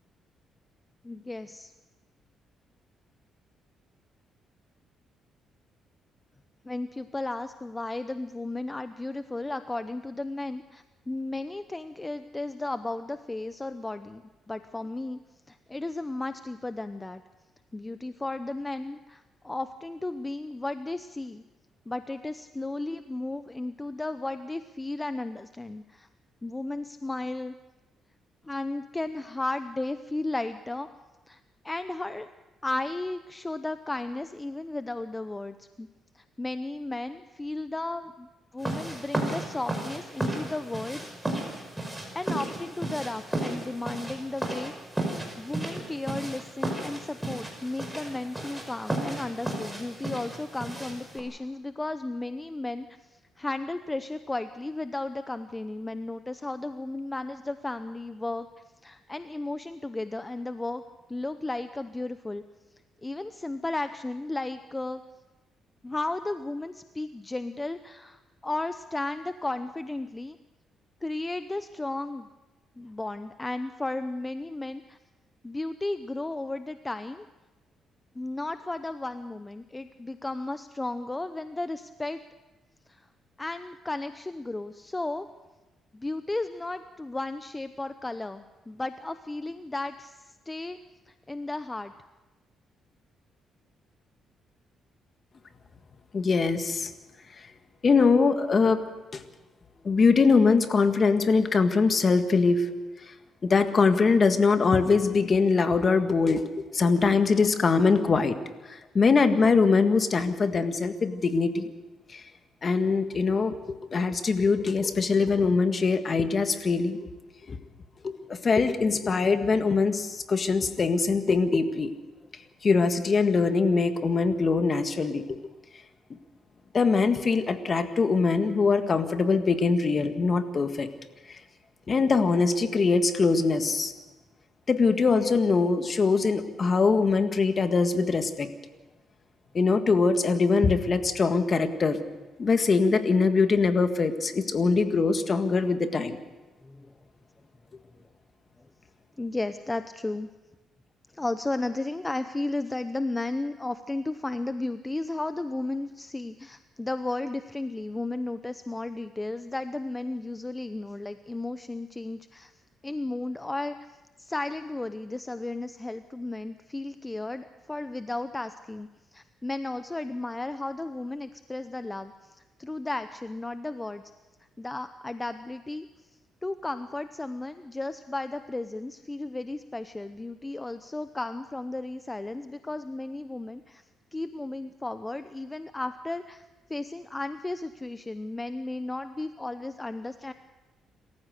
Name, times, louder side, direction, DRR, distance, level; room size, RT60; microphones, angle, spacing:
voice 1, 1.0-1.7 6.6-14.2 14.5-15.2 15.5-17.2 17.7-21.4 21.9-26.1 26.4-27.5 28.4-30.9 31.3-32.3 32.6-35.9 36.1-38.3 38.5-41.0 42.1-44.7 45.4-58.5 58.8-60.8 61.1-62.4 63.0-65.0 65.8-70.4 71.0-72.3 72.8-75.0 75.4-77.3 78.1-82.2 82.9-83.1 83.4-85.3 85.9-90.8 91.1-91.9 146.6-146.9 149.2-150.3 151.1-162.5 162.8-174.0 174.6-175.9 176.4-183.8 184.1-186.4 186.7-190.3, left 2 dB, 15° left, 11 dB, 0.7 m, -34 dB
sound 1, 38.6-51.2, right 1 dB, 5° right, 5.5 m, -34 dB
voice 2, 96.1-96.9 97.8-98.8 99.1-99.2 99.8-102.7 103.1-103.2 103.4-108.4 108.7-111.7 112.1-112.2 112.6-117.0 117.5-117.6 118.0-121.9 122.6-125.2 126.7-130.9 131.3-131.4 131.9-133.9 134.7-138.5 139.5-142.0 142.4-146.2, left 4 dB, 40° left, 8 dB, 1.7 m, -23 dB
27.5 x 15.0 x 6.6 m, 1.1 s
cardioid pair, 90°, 0 cm